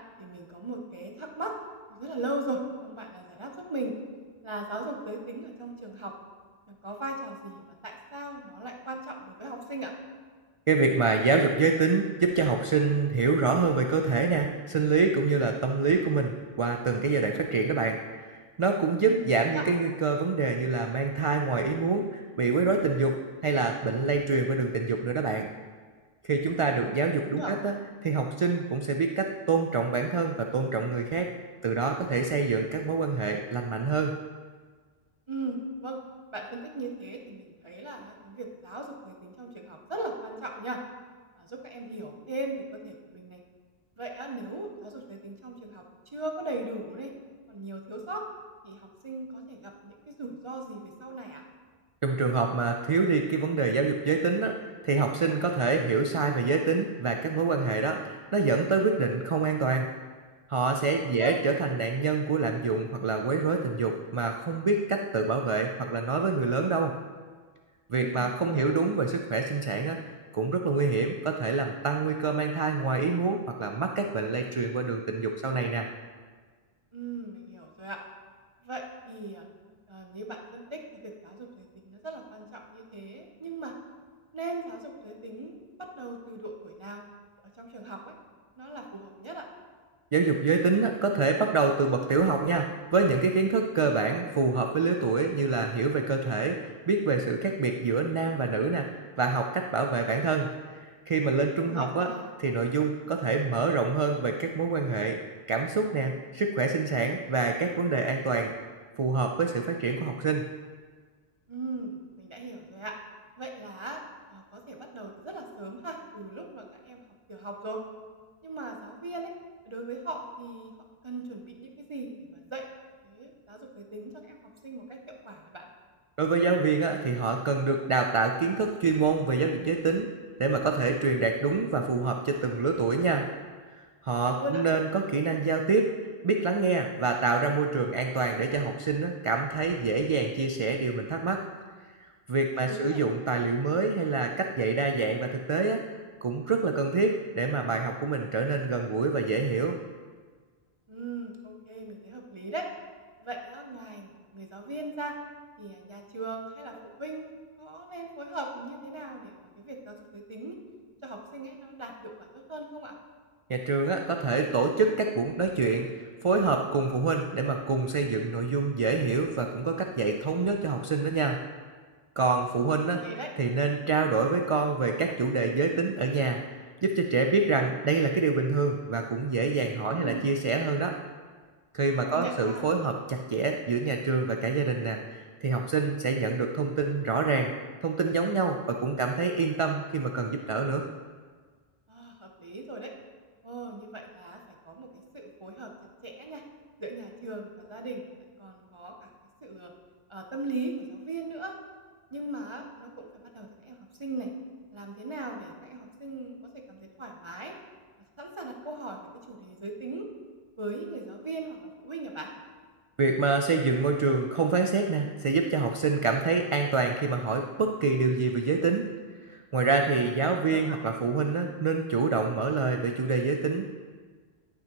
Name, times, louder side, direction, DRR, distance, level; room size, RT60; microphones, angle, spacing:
voice 1, 0.2-1.5 1.9-3.9 4.4-6.1 6.7-9.9 19.1-19.6 26.6-27.0 27.2-27.5 35.3-36.0 36.3-40.8 41.4-43.4 44.0-45.8 46.1-47.1 47.5-48.2 48.6-51.4 60.9-61.3 68.0-68.6 76.9-78.0 78.6-79.5 79.9-83.7 84.3-85.6 85.9-87.0 87.6-88.1 88.6-89.4 101.6-102.3 111.5-112.9 113.4-114.0 114.3-117.0 117.3-117.8 118.4-119.3 119.6-120.7 121.0-122.6 123.0-124.4 124.6-125.7 134.2-134.7 142.5-143.0 150.9-152.6 153.2-155.1 155.6-160.5 161.0-162.9 172.6-172.7 173.0-173.3 179.9-180.3 182.0-182.7 191.9-192.9 193.4-194.9 195.1-195.7 196.0-196.4 196.8-198.1 198.4-199.1 199.4-199.7 200.1-201.5 202.1-204.3 204.7-206.4 206.7-207.5 208.2-210.1 210.6-212.3 220.3-220.8, right 2 dB, 30° right, 1 dB, 0.7 m, -38 dB
voice 2, 10.7-23.2 23.4-25.5 26.2-27.8 28.0-31.3 31.6-34.1 52.0-54.6 54.8-59.9 60.5-66.9 67.9-75.9 90.1-92.7 92.9-98.9 99.2-100.5 100.8-102.1 102.4-105.2 105.5-108.5 109.0-110.4 126.2-130.1 130.4-133.3 133.7-135.9 136.2-141.4 142.0-149.8 163.5-171.4 172.2-173.0 173.4-176.4 176.8-180.9 181.7-187.5 187.8-190.8 213.0-218.9 219.3-223.7, right 4 dB, 60° right, 4 dB, 0.3 m, -26 dB
11.5 x 6.3 x 2.9 m, 1.5 s
omnidirectional pair, 1.1 m